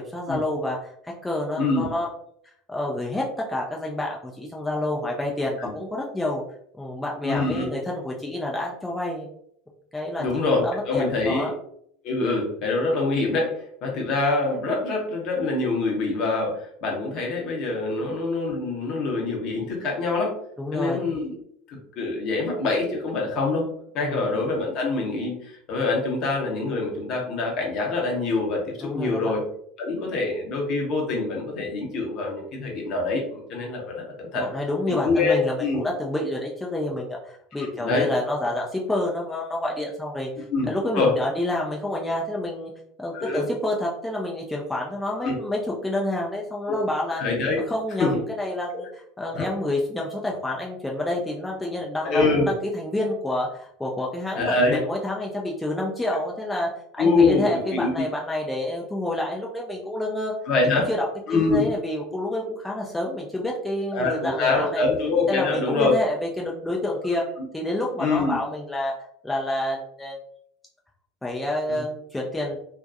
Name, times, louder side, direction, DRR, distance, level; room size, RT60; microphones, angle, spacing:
voice 1, 0.0-2.1 2.7-6.4 6.8-9.3 9.9-10.3 10.5-11.5 20.6-21.0 24.0-24.3 28.8-29.3 34.3-42.7 43.0-47.2 47.7-48.9 49.2-60.3 60.9-64.9 65.3-67.3 67.5-68.9 69.2-70.2 71.2-72.6, left 1 dB, 10° left, -2 dB, 0.4 m, -28 dB
voice 2, 1.6-1.9 5.6-5.7 7.2-7.7 10.2-11.5 12.0-20.4 20.7-21.3 21.7-23.7 23.9-29.4 29.8-34.5 34.9-35.8 37.6-38.1 40.5-40.7 40.9-41.1 43.1-43.4 45.2-45.3 46.7-46.8 47.2-47.6 48.0-48.2 49.3-49.5 52.0-52.5 54.3-54.8 57.0-57.9 60.5-60.8 61.3-61.7 63.9-65.9 68.0-68.3 71.7-71.8, left 3 dB, 45° left, 0 dB, 0.8 m, -25 dB
2.5 x 2.2 x 2.5 m, 0.68 s
figure-of-eight pair, 75°, 0 cm